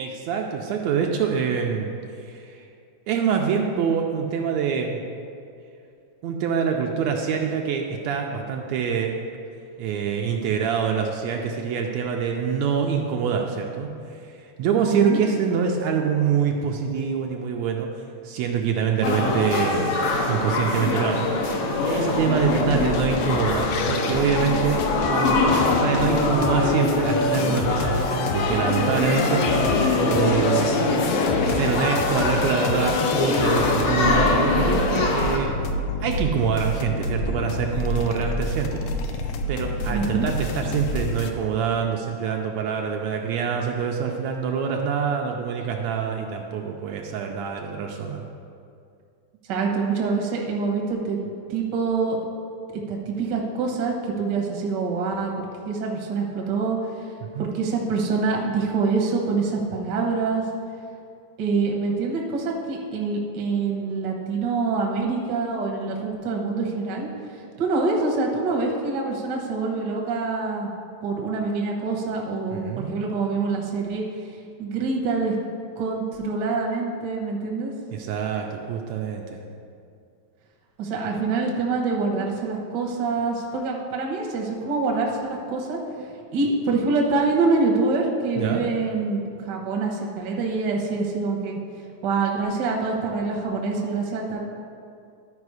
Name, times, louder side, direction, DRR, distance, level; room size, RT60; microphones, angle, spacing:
voice 1, 0.0-1.9 2.2-2.6 3.1-5.0 6.2-9.1 9.8-19.8 20.3-21.3 21.8-30.7 31.4-35.6 36.0-38.8 39.5-48.3 57.3-57.5 72.5-72.9 77.9-79.5 88.4-88.6, right 6 dB, 80° right, 1 dB, 1.7 m, -25 dB
voice 2, 14.8-15.2 22.6-22.8 35.5-35.7 39.9-40.3 49.5-51.2 51.5-52.2 52.9-56.8 57.4-60.4 61.4-67.1 67.6-70.7 71.0-74.0 74.6-75.4 75.8-77.7 80.8-85.8 86.3-91.6 92.0-94.4, right 4 dB, 55° right, -1 dB, 1.2 m, -25 dB
sound 1, 19.0-35.4, left 3 dB, 70° left, 2.0 m, -23 dB
sound 2, 22.4-41.3, left 3 dB, 85° left, 1.4 m, -29 dB
12.0 x 4.9 x 4.8 m, 2.4 s
omnidirectional pair, 3.4 m